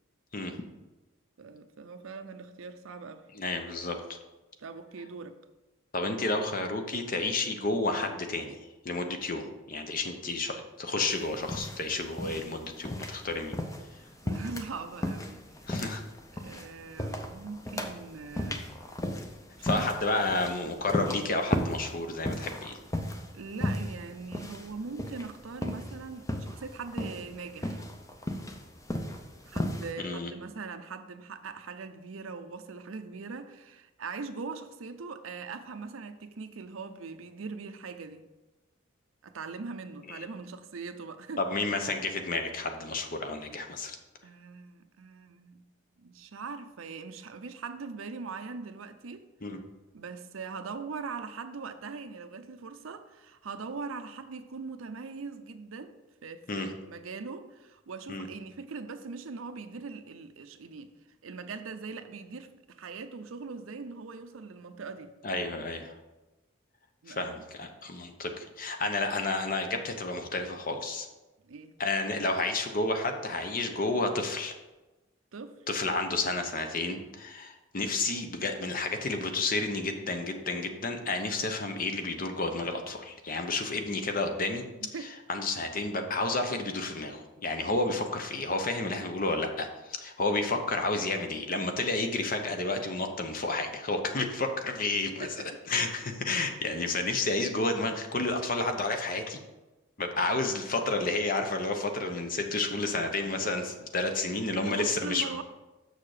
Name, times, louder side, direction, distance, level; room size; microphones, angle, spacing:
voice 1, 1.4-3.2 4.6-5.4 13.8-15.8 16.3-18.7 19.6-19.9 23.3-27.8 29.4-38.2 39.2-41.4 44.2-45.7 46.0-49.3 49.9-55.9 56.2-60.9 61.2-65.1 67.0-67.3 71.4-71.7 75.3-75.7 84.8-85.1 95.2-95.6 104.5-105.4, right 4 dB, 90° right, 0.6 m, -41 dB
voice 2, 3.3-4.0 5.9-8.5 8.8-13.5 15.7-16.0 19.6-22.8 30.0-30.3 40.1-40.2 41.4-44.0 49.4-49.6 56.5-56.7 58.1-58.3 65.2-65.9 67.1-71.1 71.8-74.6 75.7-84.6 85.0-95.3 95.7-99.4 100.0-105.2, left 2 dB, 45° left, 0.8 m, -31 dB
sound 1, 11.0-29.9, left 1 dB, 15° left, 0.6 m, -36 dB
6.6 x 6.4 x 4.9 m
head